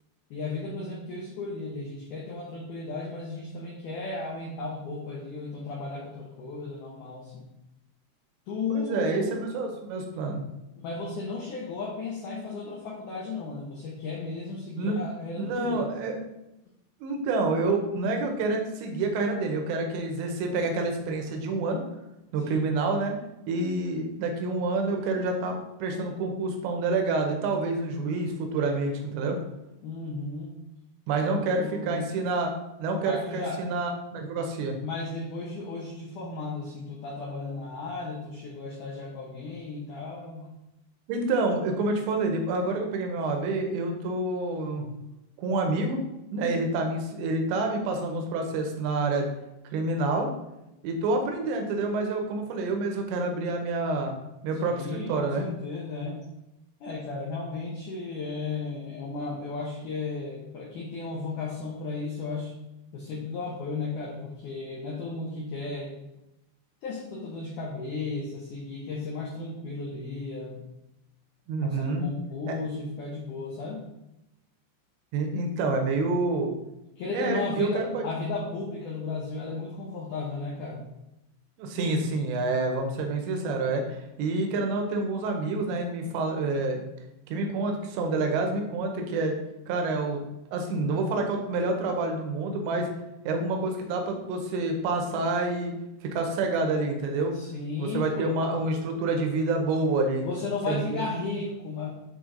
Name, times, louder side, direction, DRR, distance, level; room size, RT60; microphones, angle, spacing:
voice 1, 0.3-7.5 8.5-9.4 10.8-15.9 22.4-22.7 29.8-30.5 31.4-32.1 33.0-33.6 34.8-40.5 54.5-56.2 56.8-62.5 62.9-65.9 66.8-70.7 71.6-73.8 77.0-80.9 97.3-98.4 100.2-101.9, left 3 dB, 90° left, -3 dB, 1.7 m, -35 dB
voice 2, 8.7-10.4 14.8-15.0 15.4-16.2 17.0-21.8 22.3-23.2 23.5-29.4 31.1-32.5 32.8-34.8 41.1-44.9 45.4-46.0 46.3-49.3 49.7-50.3 50.8-54.2 54.4-55.5 71.5-72.1 75.1-76.5 77.1-78.0 81.6-86.8 87.3-89.4 89.7-90.2 90.5-92.9 93.2-95.7 96.0-97.4 97.8-100.3 100.7-101.2, right 3 dB, 80° right, 3 dB, 3.1 m, -28 dB
8.6 x 3.4 x 3.8 m, 0.91 s
omnidirectional pair, 5.0 m